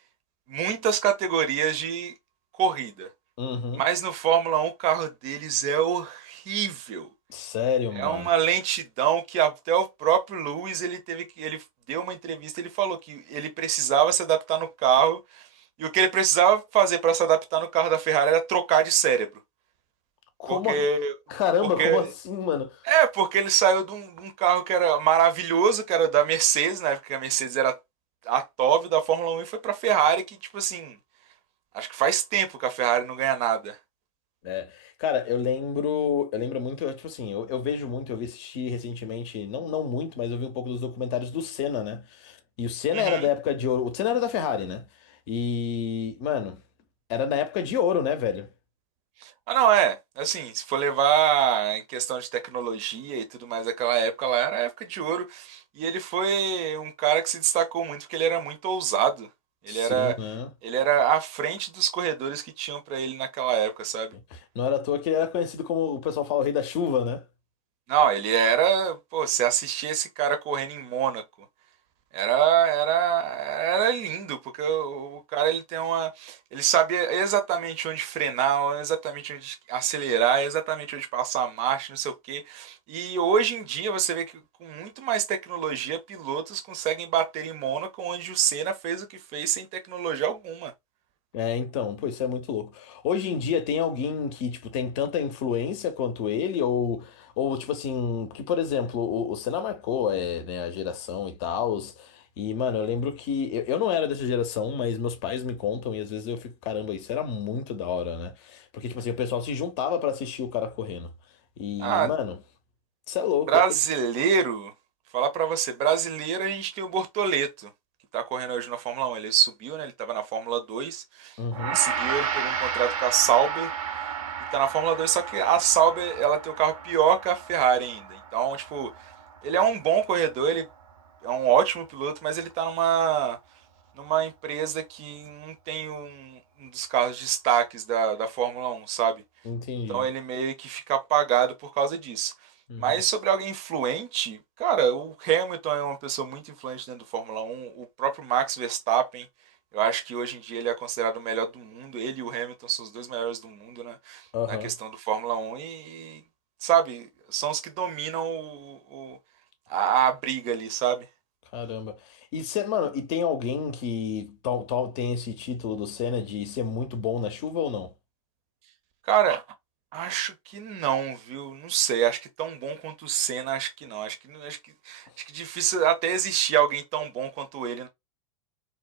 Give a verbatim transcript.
muitas categorias de corrida. Uhum. Mas no Fórmula um o carro deles é horrível. Sério, é mano? É uma lentidão que até o próprio Lewis, ele teve que... Ele deu uma entrevista, ele falou que ele precisava se adaptar no carro, e o que ele precisava fazer para se adaptar no carro da Ferrari era trocar de cérebro. Como? Porque, Caramba, porque, como assim, mano? É, porque ele saiu de um, de um carro que era maravilhoso, que era da Mercedes, na época que a Mercedes era a top da Fórmula um, e foi pra Ferrari, que, tipo assim, acho que faz tempo que a Ferrari não ganha nada. É, cara, eu lembro, eu lembro muito, tipo assim, eu, eu vejo muito, eu assisti recentemente, não, não muito, mas eu vi um pouco dos documentários do Senna, né? E o Senna uhum. era da época de ouro, o Senna era da Ferrari, né? E, mano, era na época de ouro, né, velho? Ah, não, é, assim, se for levar em questão de tecnologia e tudo mais, aquela época lá era a época de ouro, e ele foi um cara que se destacou muito porque ele era muito ousado. Ele era, Sim, né? ele era à frente dos corredores que tinham pra ele naquela época, sabe? Não era à toa que ele era conhecido como, o pessoal fala, o rei da chuva, né? Não, ele era... Pô, você assistia esse cara correndo em Mônaco. Era, era, era lindo, porque o, o cara ele tem uma... Ele sabia exatamente onde frenar, exatamente onde acelerar, exatamente onde passar a marcha, não sei o quê. E hoje em dia você vê que com muito mais tecnologia, pilotos conseguem bater em Mônaco, onde o Senna fez o que fez sem tecnologia alguma. É, então, pô, isso é muito louco. Hoje em dia tem alguém que, tipo, tem tanta influência quanto ele, ou, ou tipo assim, que, por exemplo, o, o Senna marcou, é, né, a geração e tal, e, mano, eu lembro que, eu, eu não era dessa geração, mas meus pais me contam, e às vezes eu fico, caramba, isso era muito da hora, né? Porque, tipo assim, o pessoal se juntava pra assistir o cara correndo. E, Ah, mano, isso é louco. brasileiro, falar pra você, brasileiro a gente tem o Bortoleto, que tá correndo hoje na Fórmula um. Ele subiu, né? Ele tava na Fórmula dois, Uhum. conseguiu, ele pegou um contrato com a Sauber e tá na Fórmula dois, só que a Sauber, ela tem o carro pior que a Ferrari ainda. Então, tipo, ele é um bom corredor, ele é um ótimo piloto, mas ele tá numa, numa empresa que não tem um, um dos carros destaques da, da Fórmula um, sabe? Então Entendi. ele meio que fica apagado por causa disso. Uhum. Mas sobre alguém influente, cara, o Hamilton é uma pessoa muito influente dentro do Fórmula um, o próprio Max Verstappen, eu acho que hoje em dia ele é considerado o melhor do mundo, ele e o Hamilton são os dois melhores do mundo, né, na Aham. questão do Fórmula um, e, sabe, são os que dominam o, o- a, a briga ali, sabe? Caramba. E, cê, mano, e tem alguém que tal, tal, tem esse título do Senna de ser muito bom na chuva ou não? Cara, acho que não, viu? Não sei. Acho que tão bom quanto o Senna, acho que não. Acho que, acho que, acho que difícil até existir alguém tão bom quanto ele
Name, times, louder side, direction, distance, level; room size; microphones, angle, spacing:
voice 1, 0.5-2.1 2.6-3.1 3.8-7.1 8.0-15.5 15.8-19.3 20.5-21.1 21.6-22.1 22.9-27.8 28.3-31.0 31.7-33.8 42.9-43.3 49.2-59.3 59.6-60.2 60.6-64.1 67.9-71.2 72.1-84.3 84.6-90.7 111.8-112.1 113.5-114.7 115.1-117.7 118.1-121.3 121.7-123.7 124.5-128.9 129.4-130.7 131.2-133.4 134.0-139.2 139.9-142.3 142.8-149.3 149.7-154.2 154.5-156.2 156.6-159.2 159.7-161.1 169.1-169.4 169.9-174.6 174.9-177.9, right 9 dB, 40° right, 0.5 m, -25 dB
voice 2, 3.4-3.8 7.3-8.3 20.4-20.9 21.3-22.8 34.4-46.6 47.1-48.5 59.7-60.5 64.3-67.2 91.3-111.1 111.6-112.4 113.1-113.7 121.4-121.8 139.5-140.1 142.7-142.9 154.3-154.7 161.5-167.9, left 7 dB, 50° left, 0.6 m, -28 dB
Gong, 121.5-130.9, right 7 dB, 80° right, 0.7 m, -33 dB
2.7 x 2.0 x 2.2 m
hypercardioid pair, 105°, 18 cm